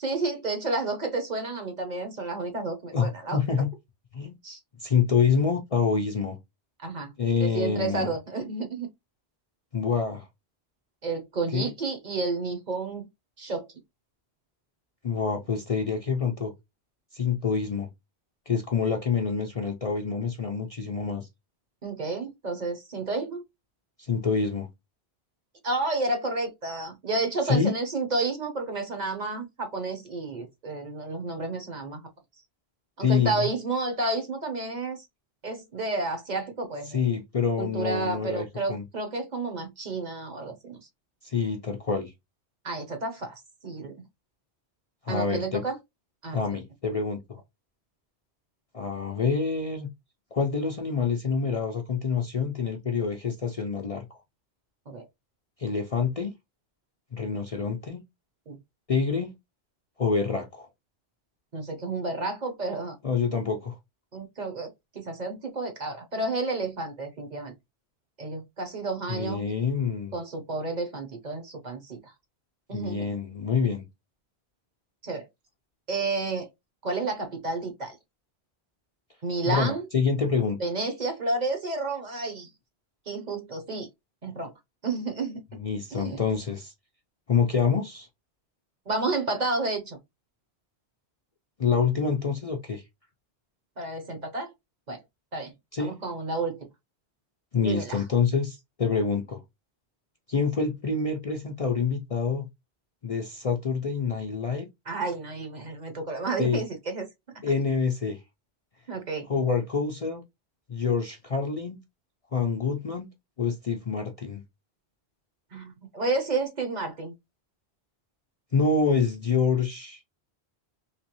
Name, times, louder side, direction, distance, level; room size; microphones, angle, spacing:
voice 1, 0.0-3.4 4.4-4.6 6.8-7.1 7.4-8.9 11.0-13.1 13.4-13.7 21.8-23.4 25.6-32.0 33.0-35.0 35.4-37.0 37.6-40.8 42.6-44.0 45.1-45.8 46.2-46.6 54.9-55.0 58.5-58.6 61.5-63.0 64.1-67.5 68.2-69.4 70.1-72.1 72.7-73.1 75.0-75.3 75.9-76.5 76.8-78.0 79.2-79.9 80.6-82.5 83.1-83.9 84.2-84.5 84.8-85.4 85.9-86.2 88.9-90.0 93.8-94.5 94.9-95.0 95.3-95.5 95.8-96.7 97.6-98.0 104.9-107.1 108.9-109.2 115.5-117.1, right 3 dB, 45° right, 0.9 m, -31 dB
voice 2, 2.9-3.7 4.1-4.3 4.8-6.4 7.2-8.1 9.7-10.3 11.5-11.7 15.0-16.5 17.1-17.9 18.5-21.3 24.0-24.7 27.4-27.7 33.0-33.4 36.8-38.8 41.2-42.1 45.0-45.6 46.3-47.4 48.7-49.9 50.3-54.2 55.6-56.3 57.1-58.0 58.9-59.3 60.0-60.7 63.0-63.8 69.1-70.1 72.7-73.8 79.5-80.6 85.5-86.7 87.3-88.1 91.6-92.8 95.7-96.0 97.5-99.4 100.3-102.5 103.0-104.7 106.4-106.6 107.4-108.2 109.3-110.2 110.7-111.8 112.3-113.1 113.4-114.4 118.5-120.0, left 5 dB, 45° left, 0.5 m, -27 dB
3.3 x 3.0 x 2.9 m
omnidirectional pair, 1.1 m